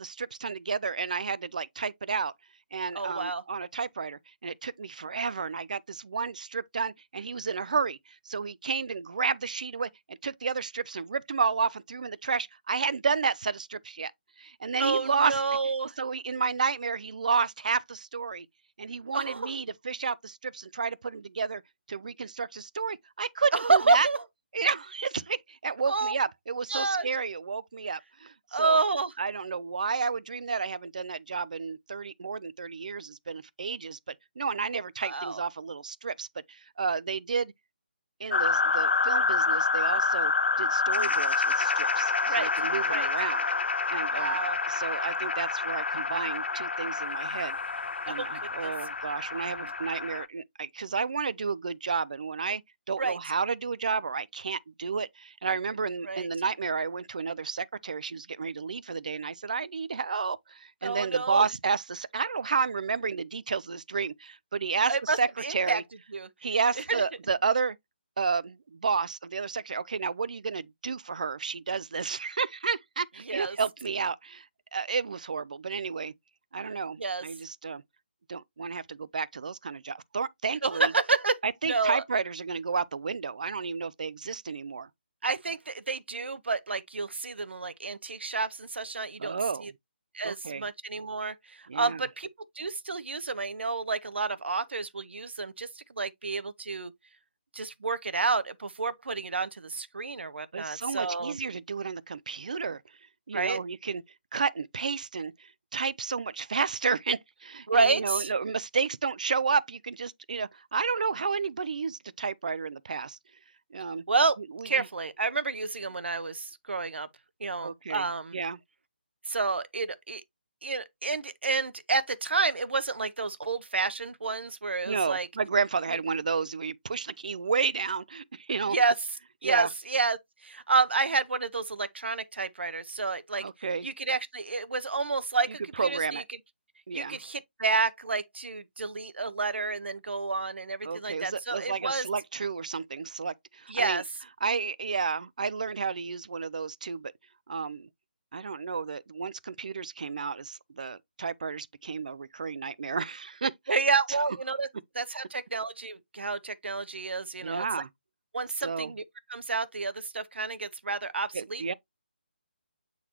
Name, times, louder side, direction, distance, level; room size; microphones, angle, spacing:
voice 1, 0.0-2.3 2.7-8.0 8.3-14.1 14.4-15.4 16.0-18.5 18.8-21.6 21.9-24.1 24.5-28.8 29.2-37.5 38.2-40.3 40.6-43.4 43.9-44.4 44.7-47.6 48.1-52.6 52.9-65.8 66.4-67.8 68.2-74.5 74.7-76.1 76.5-77.8 78.3-80.9 81.4-84.9 89.2-89.7 90.2-90.6 91.7-92.0 100.5-102.8 103.3-104.0 104.3-113.2 113.7-114.0 114.5-114.9 117.6-118.1 118.3-118.6 124.8-128.8 129.4-129.7 133.4-133.9 135.5-136.2 136.9-137.2 140.8-144.0 144.4-147.1 147.5-147.9 148.3-153.5 157.4-157.9 158.6-158.9 161.3-161.7, right 5 dB, 45° right, 0.4 m, -31 dB
voice 2, 2.9-3.4 14.8-15.9 19.1-19.5 23.5-24.2 25.9-26.1 26.7-27.1 28.5-29.1 35.0-35.4 42.3-42.5 42.9-43.1 44.1-44.6 48.2-48.3 48.6-48.7 53.0-53.2 56.0-56.3 60.8-61.5 64.9-65.2 65.4-65.8 66.1-66.3 66.9-67.0 73.3-73.6 77.0-77.2 80.6-81.4 81.7-82.0 85.2-89.7 90.1-92.3 92.6-96.9 97.5-101.4 103.3-103.6 107.7-108.3 114.1-114.4 114.6-117.1 117.4-118.4 119.3-120.2 120.6-125.3 128.7-128.9 129.4-130.2 130.4-133.4 133.8-136.2 136.9-142.1 143.7-144.0 153.7-154.7 154.9-157.7 158.3-159.0 159.3-161.6, right 4 dB, 85° right, 0.9 m, -29 dB
sound 1, 38.3-50.2, left 4 dB, 85° left, 0.6 m, -28 dB
8.2 x 3.9 x 2.9 m
hypercardioid pair, 175°, 6 cm